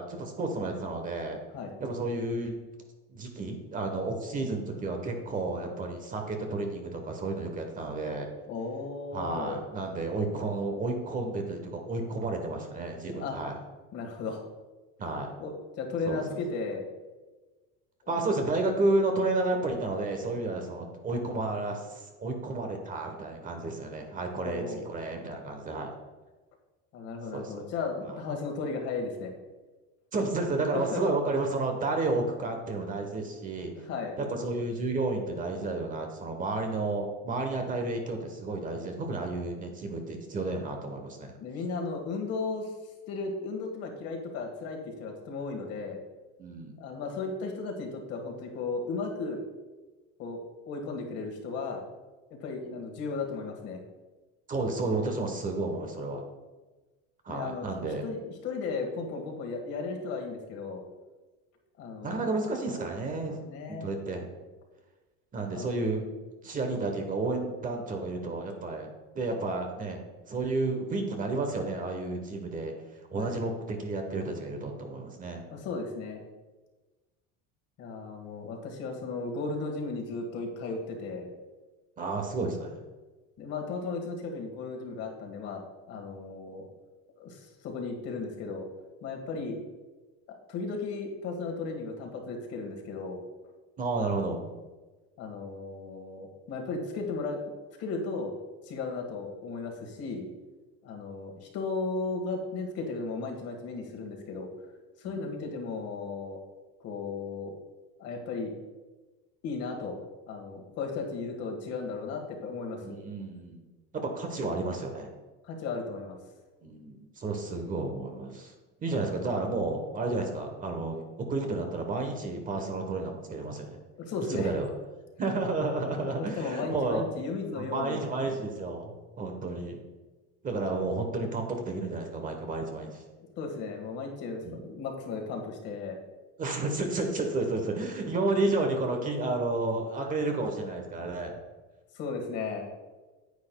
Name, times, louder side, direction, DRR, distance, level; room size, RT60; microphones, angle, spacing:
voice 1, 0.0-1.4 1.8-2.6 3.1-8.3 9.1-13.6 15.0-15.3 16.1-16.4 18.1-25.9 27.3-27.6 30.1-33.7 34.2-41.3 46.4-46.7 52.6-52.8 54.5-56.2 57.2-58.0 62.0-63.4 63.7-64.2 65.3-66.0 66.4-72.7 73.1-75.4 82.0-82.8 89.3-89.5 93.8-94.4 105.0-105.3 112.8-113.6 113.9-115.1 116.6-118.5 118.8-123.8 124.3-124.7 125.2-127.0 127.5-129.8 130.4-133.0 134.4-134.6 136.4-141.4, right 2 dB, 25° right, 4 dB, 1.0 m, -31 dB
voice 2, 8.5-9.6 13.2-13.4 13.9-14.4 15.4-16.8 18.0-18.2 24.3-24.9 26.9-29.3 30.7-31.0 33.8-34.1 41.4-42.7 43.1-46.0 46.8-49.4 50.2-50.4 50.7-51.8 52.4-53.8 57.3-60.8 61.8-62.3 63.4-63.9 65.5-65.7 73.1-73.3 75.5-76.2 77.8-81.3 83.4-85.6 85.9-86.7 87.2-88.7 89.0-89.6 90.3-93.2 94.0-94.3 95.2-97.4 97.8-98.3 98.6-100.3 100.8-104.5 105.0-106.4 106.8-107.5 108.0-108.5 109.4-110.0 110.3-113.0 115.5-116.2 124.1-124.5 126.2-128.0 133.2-136.0 141.9-142.7, left 4 dB, 55° left, 2 dB, 1.6 m, -35 dB
9.5 x 8.8 x 2.3 m, 1.2 s
cardioid pair, 150°, 30 cm